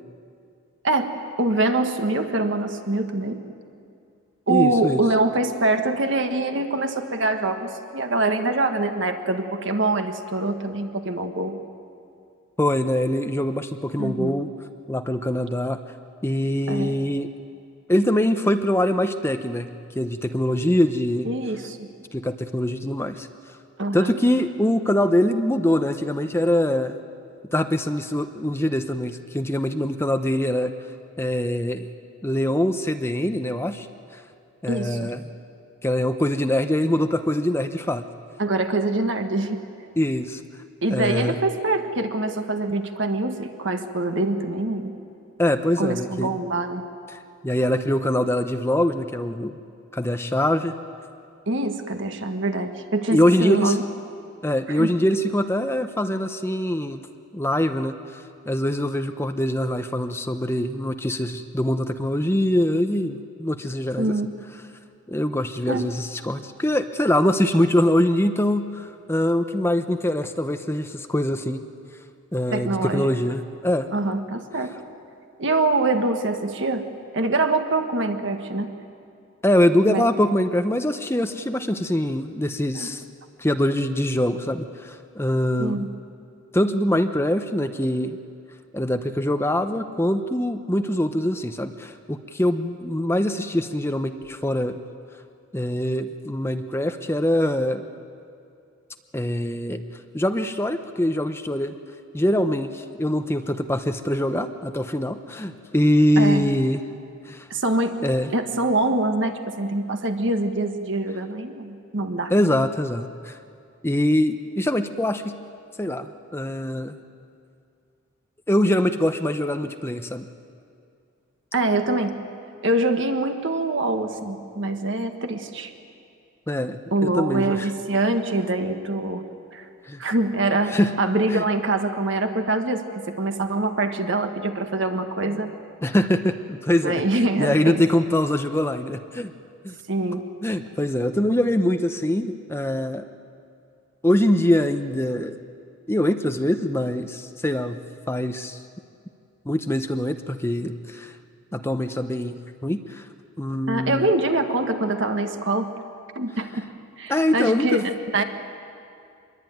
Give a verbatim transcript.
É, o Venom sumiu, o Feromona sumiu também. Isso, O, o isso. Leon tá esperto que ele aí ele começou a pegar jogos e a galera ainda joga, né? Na época do Pokémon, ele estourou também Pokémon Go. Foi, né? Ele jogou bastante Pokémon Go Uhum. lá pelo Canadá. É, E ele também foi para uma área mais tech, né? Que é de tecnologia, de isso. explicar tecnologia e tudo mais. Tanto Aham. que o canal dele mudou, né? Antigamente era. Eu tava pensando nisso um dia desse também. Que antigamente o nome do canal dele era é, Leon C D N, né? Eu acho. Isso. Que era uma coisa de nerd, aí ele mudou pra coisa de nerd de fato. Agora é coisa de nerd. Isso. E daí ele foi esperto, porque ele começou a fazer vídeo com a Nilce, com a esposa dele também. É, pois é, né? Começou a Que... bombar, né? E aí ela criou o canal dela de vlogs, né? Que é o Cadê a Chave? Isso, cadê a chave? Verdade. Eu tinha E hoje em dia esquecido o eles, nome. é, e hoje em dia eles ficam até fazendo assim, live, né? Às vezes eu vejo o corte deles nas lives falando sobre notícias do mundo da tecnologia e notícias gerais assim. Sim. Eu gosto de ver às vezes É. esses cortes. Porque, sei lá, eu não assisto muito jornal hoje em dia, então ah, o que mais me interessa talvez seja essas coisas assim, ah, de Tecnológico. tecnologia. É, Aham, tá certo. E o Edu, você assistia? Ele gravou pouco Minecraft, né? é, o Edu Mas. gravava pouco Minecraft, mas eu assisti, eu assisti bastante assim, desses criadores de, de jogos, sabe? Ah, Sim. tanto do Minecraft, né, que era da época que eu jogava, quanto muitos outros assim, sabe? O que eu mais assistia assim, geralmente de fora é, Minecraft era é, jogos de história, porque jogos de história geralmente eu não tenho tanta paciência pra jogar até o final. É, E são muito. é, São longos, né? Tipo assim, tem que passar dias e dias e dias jogando aí. Não dá. exato, exato. E justamente tipo, eu acho que, sei lá, é, eu geralmente gosto mais de jogar no multiplayer, sabe? É, eu também. Eu joguei muito LOL, assim, mas é triste. É, O eu LOL também. é viciante, e daí tu. Era a briga lá em casa como era por causa disso, porque você começava uma partida, ela pedia pra fazer alguma coisa, Pois é. daí E era aí não tem como tenso. pausar o jogo online, né? Sim. Pois é, eu também joguei muito assim. é, Hoje em dia ainda eu entro às vezes, mas sei lá, faz muitos meses que eu não entro, porque atualmente tá bem ruim. Ah, eu Hum, vendi minha conta quando eu tava na escola. É, então, eu Acho nunca. que, né?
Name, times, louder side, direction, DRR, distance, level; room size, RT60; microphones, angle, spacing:
voice 1, 0.8-3.4 4.5-11.6 14.0-14.3 16.7-17.0 21.2-21.8 23.8-24.1 34.7-35.1 38.4-39.6 40.8-44.9 45.8-46.8 51.5-53.8 54.7-54.9 64.0-64.3 65.7-65.9 72.5-73.1 73.9-74.7 75.4-76.9 77.1-78.7 79.9-80.0 82.7-82.9 85.6-85.9 106.2-106.5 107.5-108.0 108.3-112.3 121.5-122.1 122.6-125.7 126.9-129.2 129.5-129.6 130.0-135.5 136.8-137.8 139.9-140.2 153.7-155.7 156.1-156.6 157.0-158.2, right 2 dB, 60° right, 6 dB, 1.5 m, -24 dB
voice 2, 4.5-5.0 12.6-14.5 14.9-15.8 16.2-17.3 17.9-19.7 20.0-21.3 22.1-23.3 23.9-27.0 27.5-30.7 31.2-31.9 32.2-33.9 34.6-35.2 35.8-38.0 40.0-40.4 40.9-41.3 45.4-46.3 47.4-49.6 49.9-50.7 53.1-53.8 54.4-57.0 57.3-57.9 58.5-64.1 65.1-71.6 72.3-73.9 79.4-83.0 83.4-85.8 86.5-88.2 88.7-94.8 95.5-97.8 99.1-99.8 100.1-101.7 102.1-106.8 107.3-107.5 108.0-108.3 112.3-113.4 113.8-115.3 115.8-117.0 118.5-120.3 126.5-127.7 129.8-130.0 130.7-130.9 131.3-131.4 135.8-137.0 137.4-139.3 139.6-139.7 140.4-143.0 144.0-145.4 145.9-147.8 148.1-148.6 149.5-151.1 151.5-152.3 152.6-153.1 153.4-154.1 157.1-157.8, left 1 dB, 10° left, 8 dB, 0.8 m, -23 dB
25.0 x 22.0 x 9.3 m, 2.4 s
head